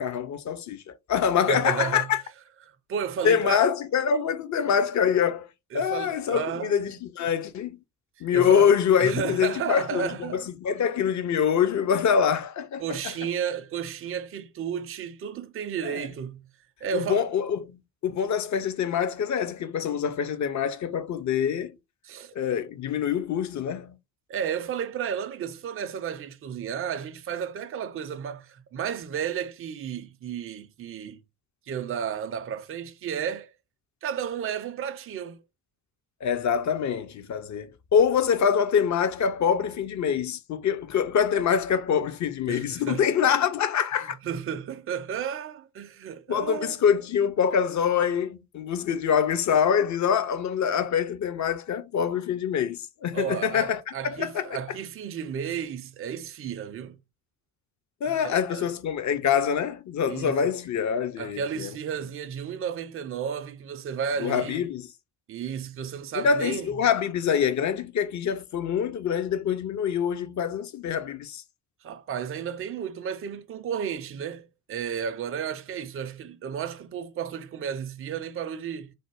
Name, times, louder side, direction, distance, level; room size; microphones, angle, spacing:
voice 1, 0.0-2.2 3.2-5.5 5.7-7.8 8.2-13.1 15.8-16.1 16.9-21.8 22.3-24.0 36.2-44.2 46.3-54.5 58.0-61.7 64.2-64.9 66.1-71.4, left 7 dB, 40° left, 0.7 m, -25 dB
voice 2, 1.5-2.1 2.7-3.7 5.7-7.0 8.3-8.7 9.0-10.5 12.8-16.5 16.8-17.3 22.0-22.3 24.3-31.2 31.7-33.5 34.0-35.4 42.5-43.1 44.2-46.8 53.1-57.0 58.0-58.7 60.1-60.4 61.2-64.6 65.3-66.7 71.8-78.9, right 8 dB, 30° right, 0.5 m, -33 dB
3.4 x 2.0 x 3.3 m
hypercardioid pair, 45°, 46 cm